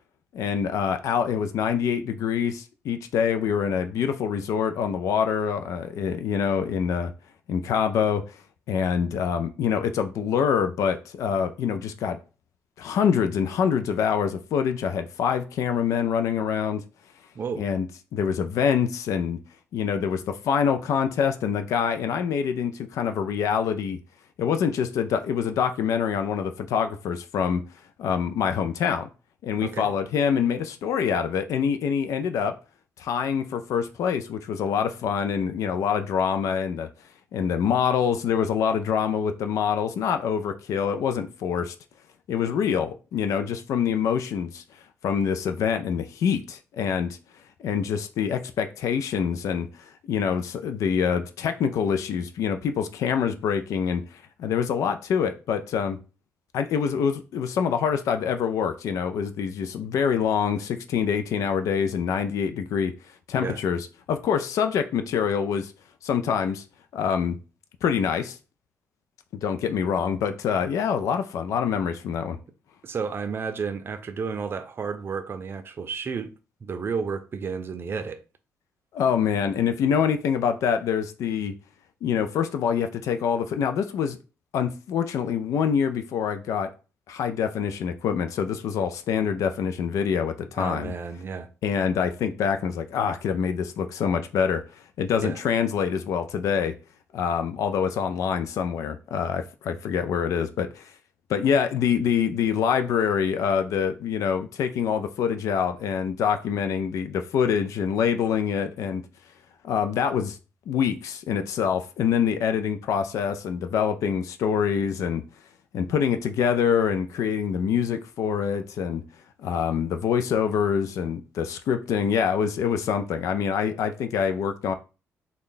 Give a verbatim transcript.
And uh, out, it was ninety-eight degrees each day. We were in a beautiful resort on the water, uh, you know, in uh, in Cabo. And, um, you know, it's a blur, but, uh, you know, just got hundreds and hundreds of hours of footage. I had five cameramen running around. Whoa. And there was events, and, you know, there was the final contest, and the guy, and I made it into kind of a reality. It wasn't just a, it was a documentary on one of the photographers from um, my hometown. And we okay. followed him and made a story out of it. And he, and he ended up tying for first place, which was a lot of fun, and, you know, a lot of drama, and the, and the models, there was a lot of drama with the models, not overkill. It wasn't forced. It was real, you know, just from the emotions from this event, and the heat, and, and just the expectations, and, you know, the uh, technical issues, you know, people's cameras breaking, and, and there was a lot to it. But um, I, it was, it was, it was some of the hardest I've ever worked. You know, it was these just very long sixteen to eighteen hour days and ninety-eight degree temperatures. Yeah. Of course, subject material was sometimes um, pretty nice. Don't get me wrong, but uh, yeah, a lot of fun, a lot of memories from that one. So I imagine after doing all that hard work on the actual shoot, the real work begins in the edit. Oh man. And if you know anything about that, there's the, you know, first of all, you have to take all the, now this was unfortunately one year before I got high definition equipment. So this was all standard definition video at the time. Oh, man, yeah. And I think back and was like, ah, I could have made this look so much better. It doesn't yeah. translate as well today. Um, although it's online somewhere. Uh, I, I forget where it is, but, but yeah, the, the, the library, uh, the, you know, taking all the footage out and documenting the, the footage and labeling it. And, uh, that was weeks in itself. And then the editing process and developing stories and, and putting it together and creating the music for it, and, um, the voiceovers and the scripting. Yeah, it was, it was something. I mean, I, I think I worked on,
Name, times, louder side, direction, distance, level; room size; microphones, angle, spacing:
voice 1, 0.3-7.1 7.5-8.4 8.7-12.2 12.8-16.8 17.6-19.4 19.7-24.0 24.4-27.7 28.0-29.1 29.4-32.6 33.0-36.9 37.3-41.7 42.3-44.6 45.0-47.2 47.6-49.7 50.1-54.0 54.4-56.0 56.5-62.9 63.3-65.7 66.0-66.6 66.9-67.4 67.8-68.4 69.3-72.4 78.9-81.5 82.0-84.2 84.5-86.7 87.1-90.9 91.6-94.6 95.0-96.8 97.1-100.8 101.3-109.0 109.6-110.4 110.7-115.2 115.7-119.0 119.4-124.7, left 7 dB, 75° left, 0.4 m, -25 dB
voice 2, 17.3-17.7 29.6-29.9 63.4-63.6 72.8-76.3 76.6-78.2 90.6-91.5 95.2-95.4, right 5 dB, 45° right, 0.6 m, -32 dB
3.6 x 2.2 x 3.8 m
cardioid pair, 80°, 6 cm